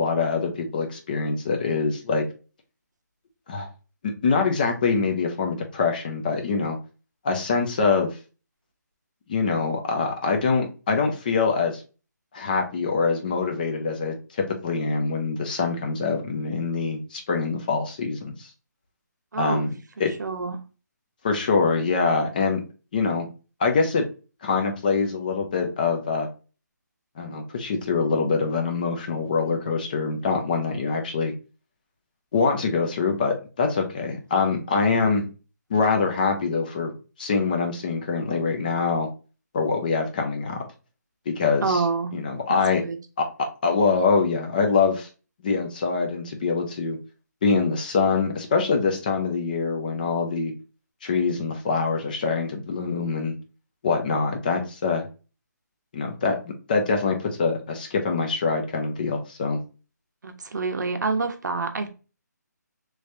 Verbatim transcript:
a lot of other people experience it is like uh, n- not exactly maybe a form of depression, but you know, a sense of, you know, uh, I don't I don't feel as happy or as motivated as I typically am when the sun comes out in, in the spring and the fall seasons. Oh, Um, for it sure. For sure, yeah, and you know, I guess it kind of plays a little bit of uh, I don't know, puts you through a little bit of an emotional roller coaster, not one that you actually want to go through, but that's okay. Um, I am rather happy though for seeing what I'm seeing currently right now for what we have coming up because, Oh, you know, that's I, good. I, I well, oh yeah, I love the outside and to be able to be in the sun, especially this time of the year when all the trees and the flowers are starting to bloom and whatnot. That's uh, you know, that that definitely puts a, a skip in my stride kind of deal. So Absolutely. I love that. I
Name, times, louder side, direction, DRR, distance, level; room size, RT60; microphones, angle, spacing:
voice 1, 0.0-2.2 3.5-3.7 4.0-6.8 7.2-8.1 9.3-11.8 12.3-18.5 19.3-19.7 20.0-20.1 21.2-22.6 22.9-23.3 23.6-24.1 24.4-26.3 27.2-31.3 32.3-35.3 35.7-36.9 37.2-39.1 39.5-40.6 41.3-41.8 42.1-42.8 43.2-43.3 43.6-45.1 45.4-47.0 47.4-50.5 51.0-53.4 53.8-55.1 55.9-59.6, left 4 dB, 30° left, 4 dB, 0.6 m, -24 dB
voice 2, 19.3-19.7 20.2-20.6 41.6-42.1 42.5-43.0 60.2-61.9, right 4 dB, 75° right, 6 dB, 0.8 m, -27 dB
3.2 x 3.2 x 2.6 m, 0.33 s
hypercardioid pair, 165°, 10 cm